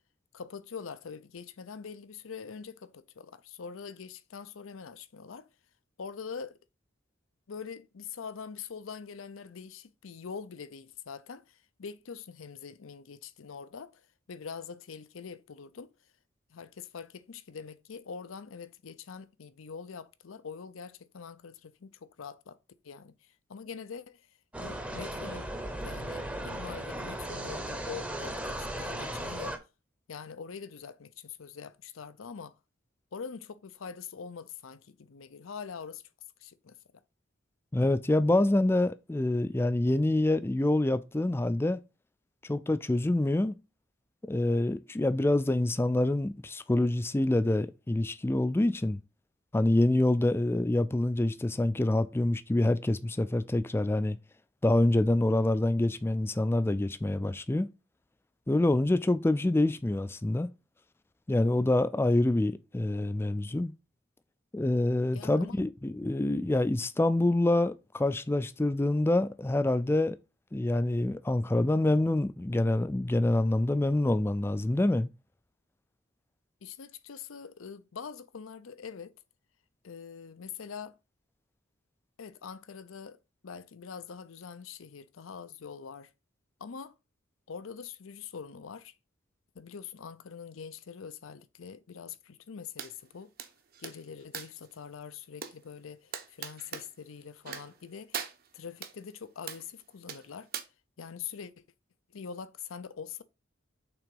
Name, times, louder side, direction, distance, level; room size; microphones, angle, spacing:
voice 1, 0.3-5.5 6.0-6.6 7.5-15.9 16.5-22.6 22.8-24.3 24.6-25.5 25.8-29.7 30.1-32.6 33.1-36.0 36.4-36.8 65.1-65.6 76.6-79.1 79.8-81.0 82.2-86.1 86.6-86.9 87.5-88.9 89.5-93.3 93.8-98.2 98.5-100.5 101.0-101.6 102.1-103.2, left 6 dB, 85° left, 0.6 m, -44 dB
sound 1, 24.5-29.6, right 1 dB, 5° right, 0.7 m, -36 dB
voice 2, 37.7-41.8 42.4-43.5 44.3-49.0 49.5-54.2 54.6-57.7 58.5-60.5 61.3-63.7 64.5-70.2 70.5-75.1, left 1 dB, 10° left, 0.3 m, -26 dB
sound 2, 92.8-92.9 93.4-94.7 95.4-95.6 96.1-96.9 97.4-97.8 98.1-98.9 99.5-99.7 100.1-100.6, right 7 dB, 50° right, 0.9 m, -40 dB
5.9 x 3.9 x 5.3 m
head